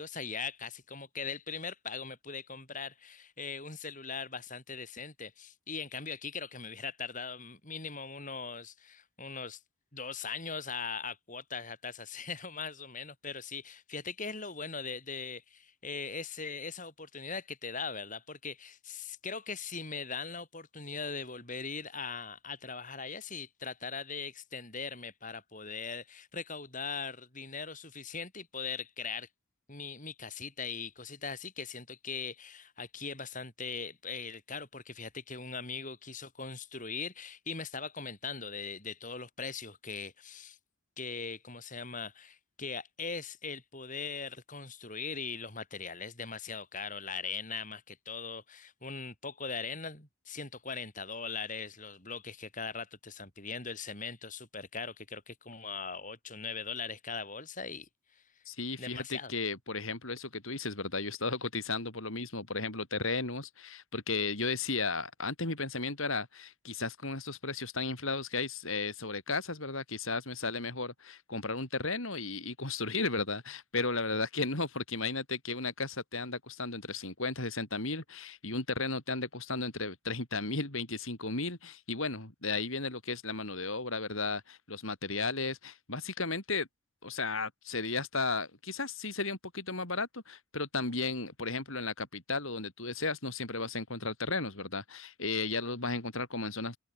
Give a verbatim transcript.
O sea, ya casi como que del primer pago me pude comprar eh, un celular bastante decente. Y en cambio aquí creo que me hubiera tardado mínimo unos, unos dos años a, a cuotas, a tasa cero más o menos. Pero sí, fíjate que es lo bueno de, de eh, ese, esa oportunidad que te da, ¿verdad? Porque s- creo que si me dan la oportunidad de volver a ir a, a trabajar allá, sí tratara de extenderme para poder recaudar dinero suficiente y poder crear mi, mi casita y cositas así que siento que aquí es bastante eh, caro porque fíjate que un amigo quiso construir y me estaba comentando de, de todos los precios que, que, ¿cómo se llama? Que es el poder construir y los materiales demasiado caro, la arena más que todo, un poco de arena, ciento cuarenta dólares, los bloques que cada rato te están pidiendo, el cemento es súper caro, que creo que es como a ocho o nueve dólares cada bolsa y Sí, fíjate demasiado. que, por ejemplo, eso que tú dices, ¿verdad? Yo he estado cotizando por lo mismo, por ejemplo, terrenos, porque yo decía, antes mi pensamiento era, quizás con estos precios tan inflados que hay eh, sobre casas, ¿verdad? Quizás me sale mejor comprar un terreno y, y construir, ¿verdad? Pero la verdad que no, porque imagínate que una casa te anda costando entre cincuenta, sesenta mil y un terreno te anda costando entre treinta mil, veinticinco mil, y bueno, de ahí viene lo que es la mano de obra, ¿verdad? Los materiales. Básicamente, o sea, sería hasta, quizás sí sería un poquito más barato, pero también, por ejemplo, en la capital o donde tú deseas, no siempre vas a encontrar terrenos, ¿verdad? Eh, ya los vas a encontrar como en zonas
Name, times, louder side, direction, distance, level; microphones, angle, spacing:
voice 1, 0.0-9.6 9.9-29.3 29.7-40.6 41.0-57.9 58.8-59.3, left 5 dB, 35° left, 7.3 m, -40 dB
voice 2, 58.4-86.7 87.0-96.8, left 3 dB, 65° left, 4.3 m, -34 dB
head